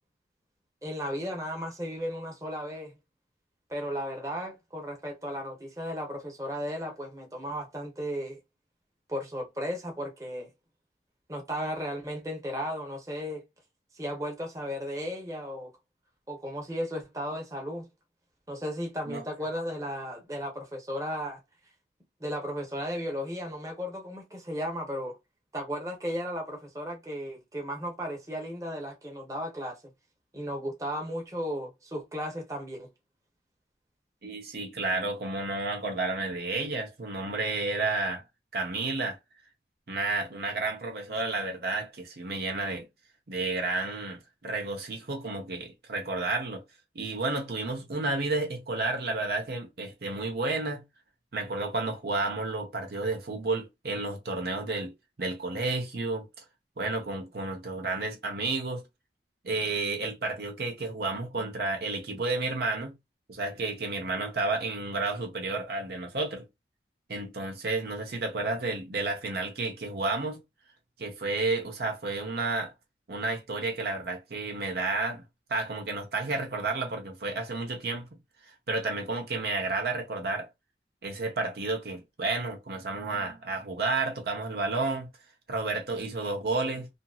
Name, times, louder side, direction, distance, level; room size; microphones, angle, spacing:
voice 1, 0.8-2.9 3.7-8.4 9.1-10.5 11.3-13.4 13.9-15.7 16.3-17.9 18.5-21.4 22.2-25.2 25.5-29.8 30.3-32.9, equal, 20° right, 0.9 m, -35 dB
voice 2, 34.2-38.2 38.5-39.2 39.9-42.8 43.3-46.6 46.9-50.8 51.3-54.9 55.2-56.3 56.8-58.8 59.4-62.9 63.3-66.5 67.1-70.4 71.0-72.7 73.1-75.2 75.5-78.1 78.5-80.5 81.0-85.1 85.5-86.9, right 3 dB, 60° right, 0.7 m, -31 dB
2.8 x 2.6 x 2.3 m
head